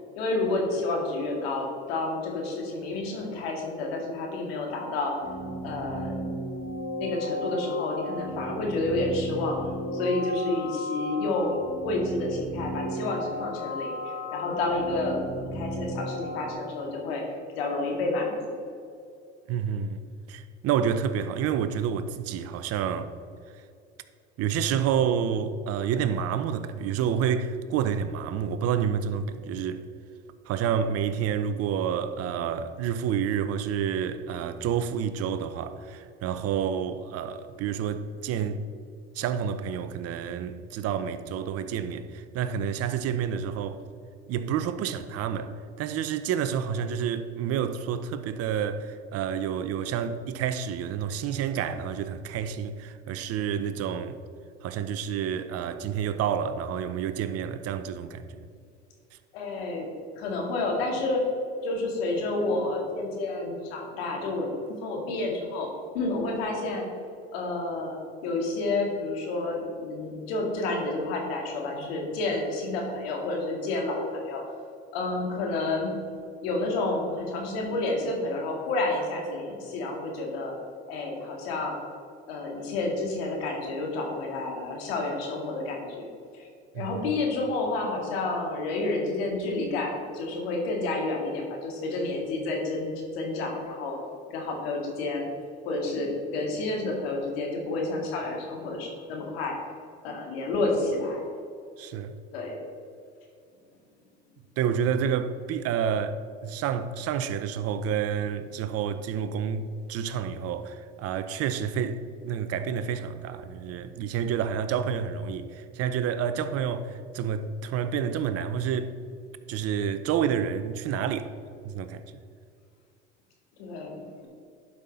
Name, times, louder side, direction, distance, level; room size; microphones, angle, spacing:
voice 1, 0.2-5.1 5.6-6.1 7.0-9.6 9.9-15.1 15.4-17.2 17.5-18.6 59.3-59.9 60.2-61.2 61.6-64.5 64.8-65.7 65.9-66.8 67.3-68.0 68.2-74.4 74.9-75.9 76.4-80.5 80.9-81.8 82.3-86.1 86.3-86.5 86.7-94.0 94.3-95.3 95.6-99.5 100.0-101.3 102.3-102.6 123.6-124.3, left 2 dB, 80° left, 2.3 m, -30 dB
sound 1, 5.2-16.5, equal, 45° left, 2.0 m, -34 dB
voice 2, 19.5-20.0 20.3-23.1 24.4-29.8 30.5-38.6 39.1-43.8 44.3-45.5 45.8-54.2 54.6-58.3 86.7-86.9 101.8-102.1 104.6-119.0 119.5-121.3 121.6-122.0, right 8 dB, 50° right, 0.7 m, -29 dB
11.5 x 5.5 x 4.2 m
hypercardioid pair, 85°, 30 cm